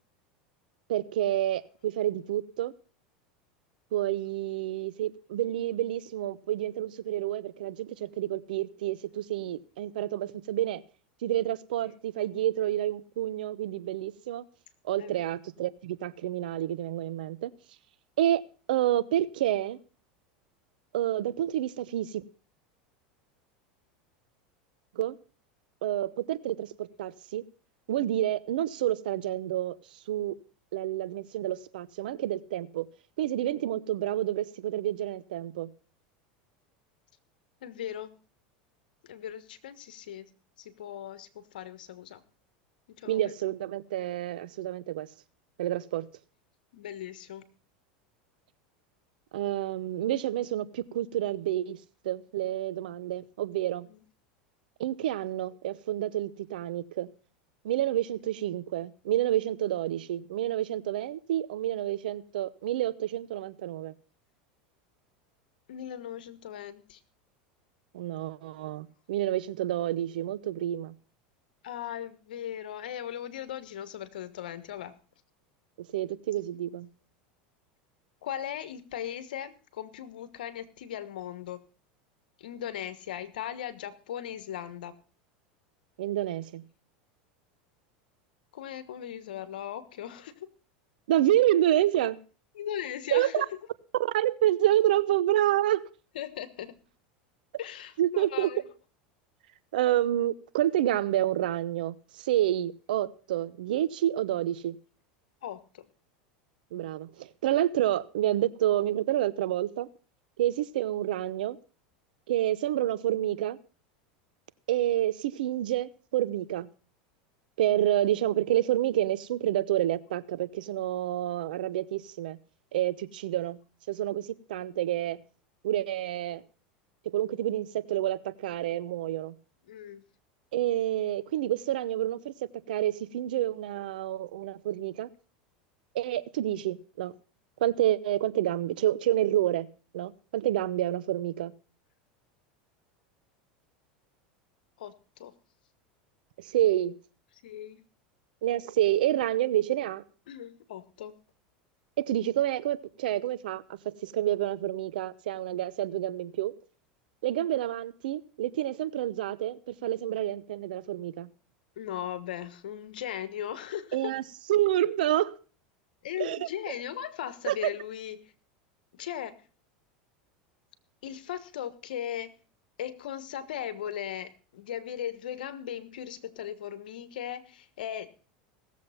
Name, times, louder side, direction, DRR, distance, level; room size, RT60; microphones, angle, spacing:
voice 1, 0.9-2.7 3.9-10.8 11.2-14.4 14.8-17.5 18.2-18.4 18.7-19.8 20.9-22.2 25.0-25.2 25.8-27.4 27.9-29.8 30.1-30.4 30.7-32.9 33.2-35.7 43.0-45.1 45.6-46.1 49.3-51.8 52.0-53.9 54.8-57.1 57.6-63.9 67.9-70.9 75.8-76.9 86.0-86.6 91.1-92.2 93.1-93.5 94.0-95.8 98.0-98.5 99.7-104.8 106.7-109.9 110.4-111.6 112.3-113.6 114.7-116.7 117.6-122.4 122.7-123.6 123.9-125.2 125.6-126.4 127.0-129.4 130.5-132.3 132.7-135.1 135.9-137.1 137.6-139.7 139.9-141.5 146.5-147.0 148.4-150.0 152.0-156.5 157.2-161.3 163.9-164.2 164.5-165.3 166.2-166.4 167.5-167.7, right 13 dB, 80° right, 16 dB, 0.8 m, -28 dB
voice 2, 15.0-15.4 37.6-38.2 39.0-40.3 40.6-42.2 42.9-43.3 46.7-47.4 53.9-54.0 65.7-67.0 71.6-75.0 78.2-81.7 82.4-85.0 88.5-90.5 92.5-93.6 96.1-96.7 97.6-98.7 105.4-105.9 129.7-130.0 144.8-145.3 147.3-147.8 150.3-151.1 161.8-164.1 166.0-168.3 168.9-169.4 171.0-172.3 172.8-178.1, left 10 dB, 85° left, 14 dB, 1.3 m, -38 dB
17.5 x 7.4 x 5.7 m, 0.38 s
hypercardioid pair, 110°, 5 cm